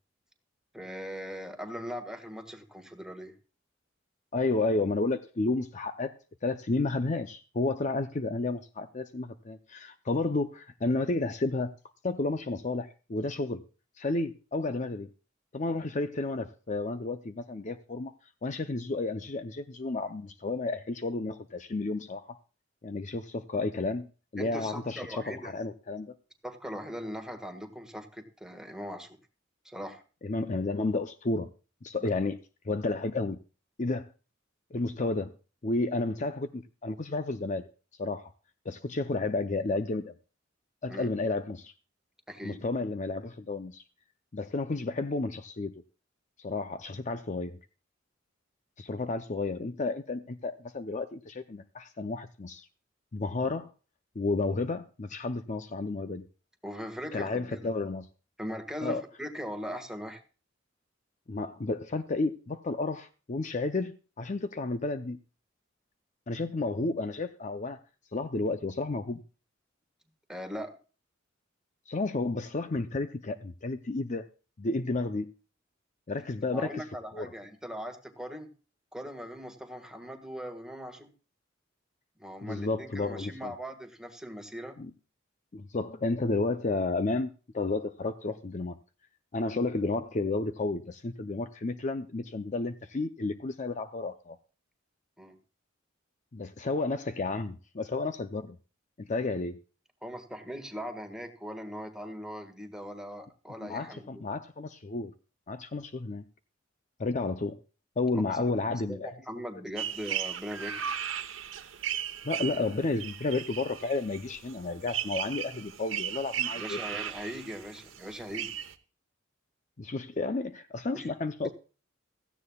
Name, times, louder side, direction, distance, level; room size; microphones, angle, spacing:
voice 1, 0.7-3.3 24.4-25.5 26.4-29.1 29.6-30.0 32.0-32.1 40.9-41.1 42.3-42.6 56.6-57.7 58.4-60.2 70.3-70.7 76.5-78.5 78.9-81.1 82.2-84.8 95.2-95.3 100.0-104.2 108.7-110.9 116.5-118.6 120.9-121.1, equal, 5° right, 1.6 m, -40 dB
voice 2, 4.3-6.1 6.4-11.7 12.0-13.6 14.0-15.1 15.5-18.1 18.4-22.4 22.8-24.1 24.3-26.1 30.2-31.5 31.8-32.4 32.6-33.4 33.8-34.1 34.7-35.3 35.6-37.7 38.0-38.3 38.7-40.1 40.8-41.7 42.4-43.8 44.3-45.7 46.4-47.6 48.8-52.7 53.1-53.7 54.2-56.2 57.1-58.1 58.8-59.0 61.3-65.2 66.3-67.8 68.1-69.2 71.9-74.2 74.6-75.3 76.1-76.8 77.1-77.3 82.4-83.5 84.8-84.9 85.5-88.8 89.3-94.4 96.3-98.6 99.0-99.6 103.6-105.1 105.5-106.3 107.0-107.6 108.0-109.1 112.2-116.8 119.8-121.5, left 3 dB, 40° left, 0.6 m, -32 dB
sound 1, 109.8-118.7, right 9 dB, 85° right, 1.0 m, -36 dB
16.5 x 14.0 x 2.3 m
head